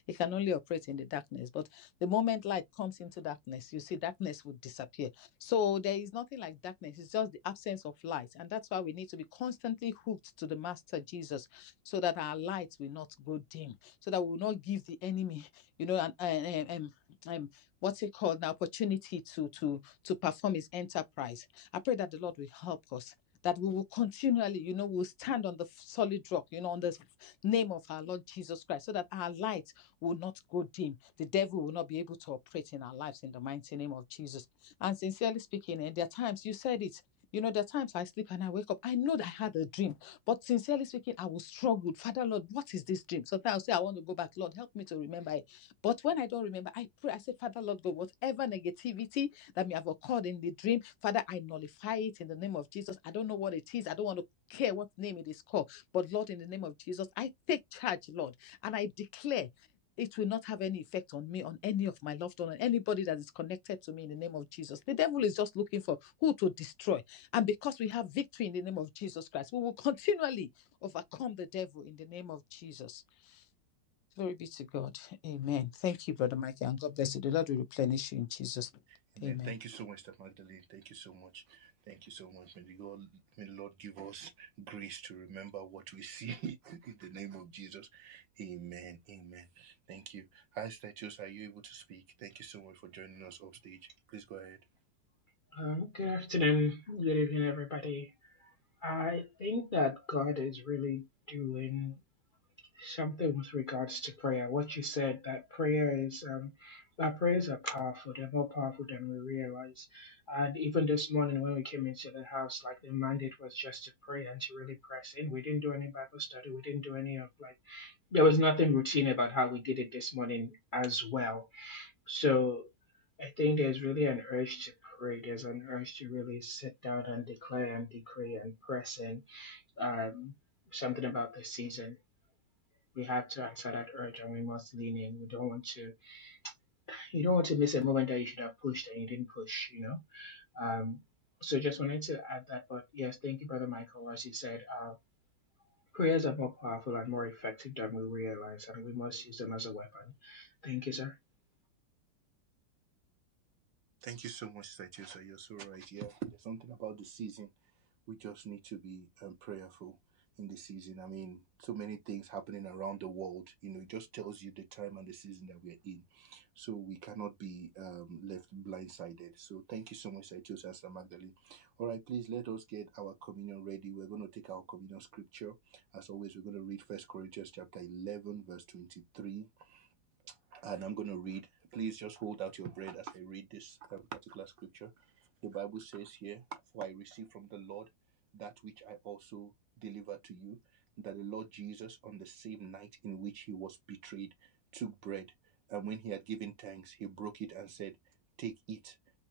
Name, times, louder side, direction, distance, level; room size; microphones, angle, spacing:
voice 1, 0.0-15.5 15.8-16.9 17.2-17.5 17.8-23.1 23.4-37.0 37.3-54.2 54.5-59.5 60.0-70.5 70.8-73.0 73.3-73.4 74.2-78.7 79.2-79.5, left 9 dB, 80° left, 1.3 m, -35 dB
voice 2, 78.9-94.6 154.0-157.5 158.1-160.0 160.4-179.9 180.3-184.9 185.4-186.4 186.7-187.9 188.3-189.5 189.8-190.6 191.0-195.3 195.7-197.9 198.4-199.0, right 8 dB, 75° right, 1.7 m, -44 dB
voice 3, 95.5-98.5 98.8-102.0 102.7-122.7 123.2-130.3 130.7-132.0 133.0-136.5 136.9-141.0 141.4-145.0 145.9-151.2, left 3 dB, 60° left, 0.5 m, -34 dB
4.5 x 2.6 x 2.9 m
omnidirectional pair, 2.0 m